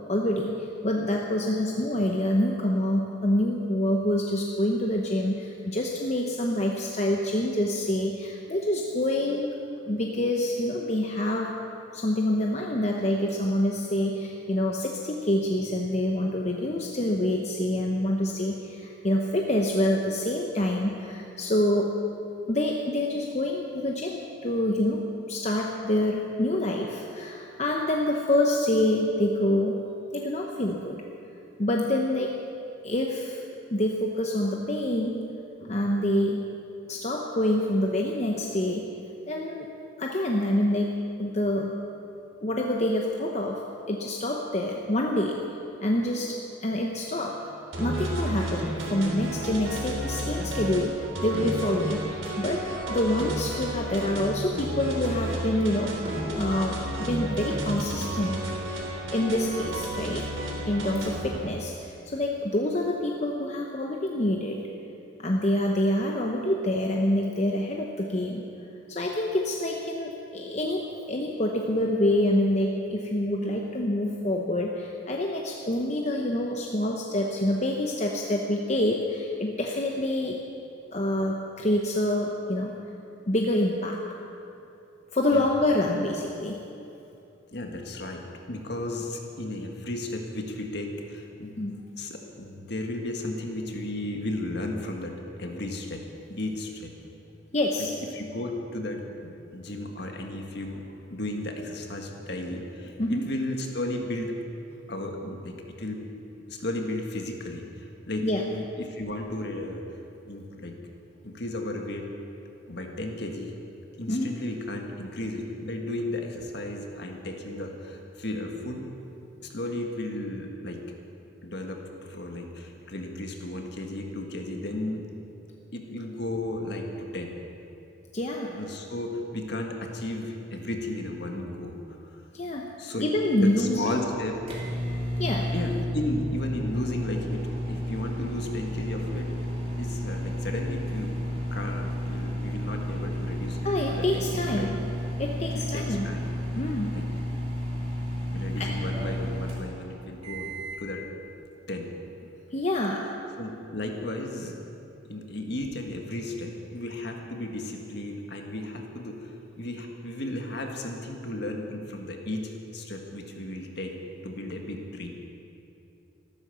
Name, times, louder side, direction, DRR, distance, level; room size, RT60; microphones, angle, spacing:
voice 1, 0.1-9.5 9.8-11.5 11.9-21.9 22.5-25.0 25.3-29.8 30.1-31.0 31.6-32.4 32.8-33.4 33.7-35.2 35.6-36.5 36.9-38.9 39.3-39.7 40.0-41.7 42.4-45.4 45.8-47.4 47.8-58.4 59.1-60.3 60.7-64.6 65.2-68.4 68.9-80.4 80.9-82.8 83.3-84.0 85.1-86.6 91.6-91.8 97.5-97.9 103.0-103.3 108.2-108.4 114.1-114.3 128.1-128.6 132.3-132.7 133.0-134.1 135.2-135.5 143.6-144.8 145.2-146.1 146.5-147.0 148.6-148.8 152.5-153.1, left 1 dB, 35° left, 0 dB, 0.9 m, -27 dB
sound 1, 47.2-50.0 50.4-52.8 53.2-58.5, equal, 10° right, 0.6 m, -37 dB
sound 2, 47.7-61.4, right 1 dB, 85° right, 3.2 m, -33 dB
voice 2, 87.5-91.6 92.0-96.0 96.3-96.9 97.8-97.9 98.1-100.8 101.1-104.4 104.9-106.1 106.5-109.8 110.2-110.8 111.2-112.1 112.7-113.5 114.0-118.9 119.4-120.8 121.4-125.1 125.7-127.3 128.4-132.0 132.8-133.1 133.4-134.4 135.5-139.3 139.8-143.6 143.9-144.7 145.5-146.3 146.9-147.1 148.3-150.5 150.8-151.0 151.7-151.9 153.4-154.6 155.1-163.9 164.2-165.1, left 1 dB, 55° left, 2 dB, 1.7 m, -34 dB
sound 3, 134.0-150.9, equal, 30° right, 2.5 m, -32 dB
14.0 x 12.5 x 6.9 m, 2.7 s
head